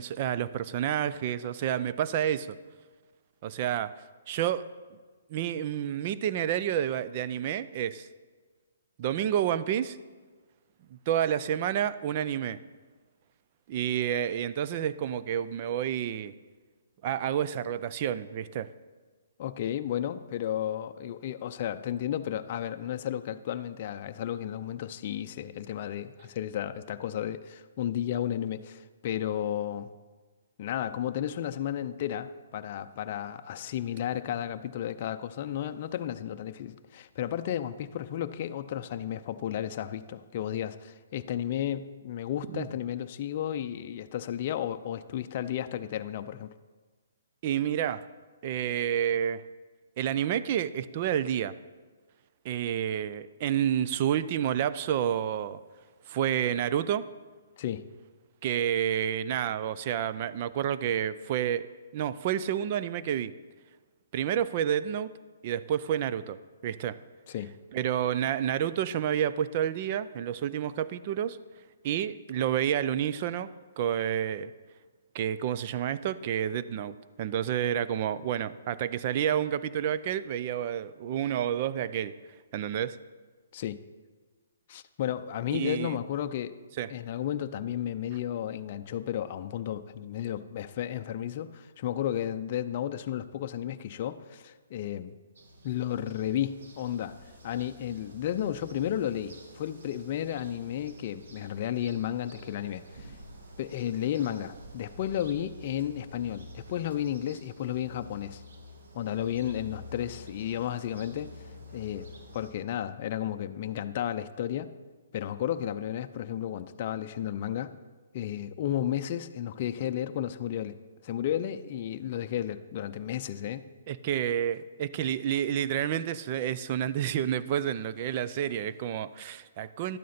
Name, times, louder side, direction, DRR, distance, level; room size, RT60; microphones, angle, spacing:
voice 1, 0.0-2.6 3.4-3.9 4.3-4.7 5.3-8.1 9.0-10.0 10.9-12.6 13.7-16.3 17.0-18.7 42.5-42.7 47.4-48.0 48.4-49.4 50.0-51.6 52.4-55.6 56.1-57.0 58.4-63.3 64.1-65.1 65.4-66.4 66.6-67.0 67.7-71.4 71.8-74.5 75.1-82.1 82.5-83.0 85.5-86.0 86.8-86.9 123.9-130.0, right 10 dB, 40° right, 15 dB, 0.4 m, -29 dB
voice 2, 19.4-29.9 30.6-46.5 57.6-57.8 67.3-67.5 83.5-83.8 84.7-86.5 86.9-95.1 95.6-97.1 97.4-103.1 103.6-108.4 108.9-111.3 111.7-112.1 112.3-114.7 115.1-117.7 118.1-123.7, left 10 dB, 40° left, 9 dB, 0.5 m, -33 dB
sound 1, 95.4-112.5, left 1 dB, 70° right, 2.0 m, -49 dB
12.0 x 9.2 x 4.3 m, 1.4 s
hypercardioid pair, 155°, 0 cm